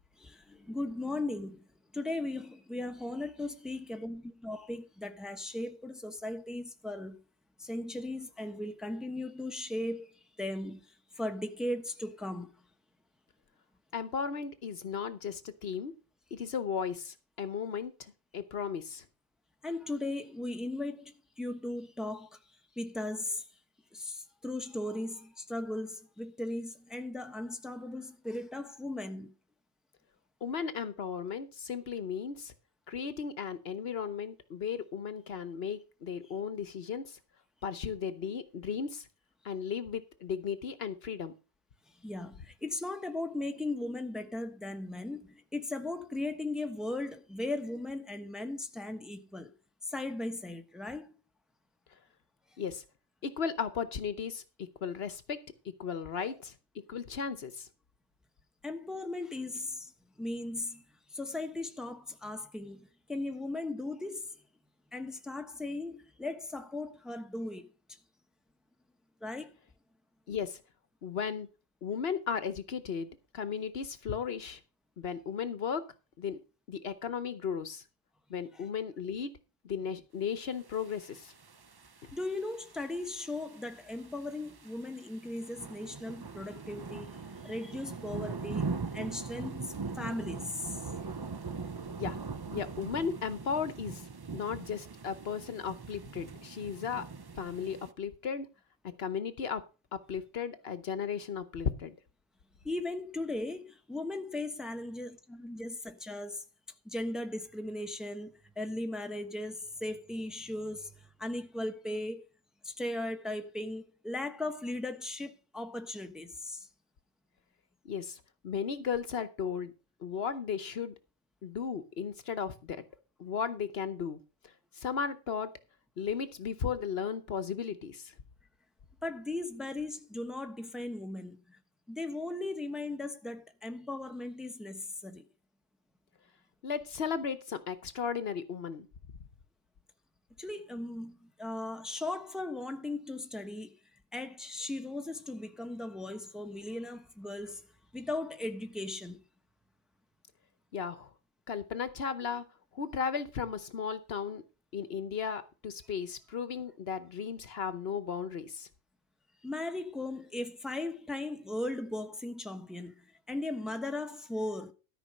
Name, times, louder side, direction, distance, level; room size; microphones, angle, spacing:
voice 1, 0.2-1.6 1.9-7.2 7.6-10.1 10.4-12.5 19.6-22.4 22.8-23.5 23.9-29.3 42.0-49.5 49.8-51.1 56.2-56.3 58.6-59.9 60.2-60.8 61.1-64.4 64.9-67.7 69.2-69.6 78.5-78.6 82.1-87.1 87.4-90.9 102.6-106.4 106.8-112.3 112.6-116.7 129.0-131.6 131.9-135.2 140.4-143.7 144.1-147.6 147.9-149.2 159.4-164.7, left 2 dB, ahead, 1.0 m, -37 dB
voice 2, 13.9-15.9 16.3-19.0 30.4-32.5 32.9-37.2 37.6-39.1 39.4-41.3 52.6-52.8 53.2-55.4 55.8-56.5 56.9-57.7 70.3-70.6 71.0-71.5 71.8-74.6 75.0-75.8 76.2-76.4 76.7-77.8 78.3-79.3 79.6-81.3 92.0-92.2 92.5-94.1 94.3-97.0 97.4-98.5 98.8-99.6 100.1-102.0 117.8-119.7 120.0-120.9 121.4-122.8 123.2-124.2 124.7-125.5 126.0-128.1 136.6-138.9 150.7-151.1 151.5-152.4 152.7-154.4 154.7-158.7, left 6 dB, 60° left, 1.0 m, -35 dB
sound 1, 80.7-97.9, right 4 dB, 35° right, 0.3 m, -42 dB
13.0 x 5.1 x 6.4 m
omnidirectional pair, 1.2 m